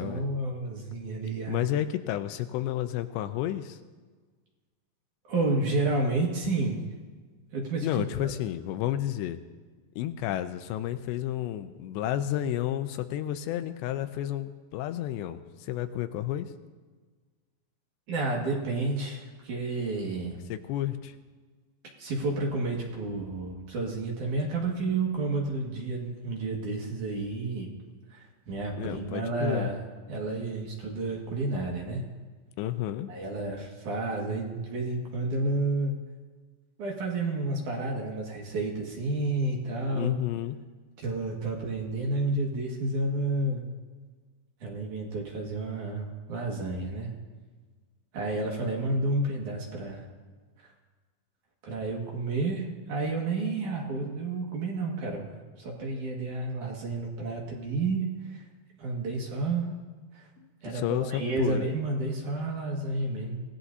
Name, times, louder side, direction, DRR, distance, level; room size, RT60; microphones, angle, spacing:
voice 1, 0.0-1.6 5.3-6.8 7.5-8.3 18.1-20.4 22.0-27.7 28.1-29.8 30.1-32.0 33.1-36.0 36.8-40.2 41.0-43.6 44.6-47.1 48.1-50.0 50.6-50.7 51.6-55.3 55.6-58.4 58.8-59.7 60.1-60.2 60.6-63.4, right 2 dB, 50° right, -1 dB, 2.9 m, -30 dB
voice 2, 1.5-3.8 7.8-9.4 10.0-16.5 20.5-21.1 28.8-29.7 32.6-33.1 39.9-40.6 60.4-61.7, left 12 dB, 85° left, 9 dB, 2.9 m, -31 dB
26.0 x 17.5 x 2.7 m, 1.4 s
omnidirectional pair, 5.1 m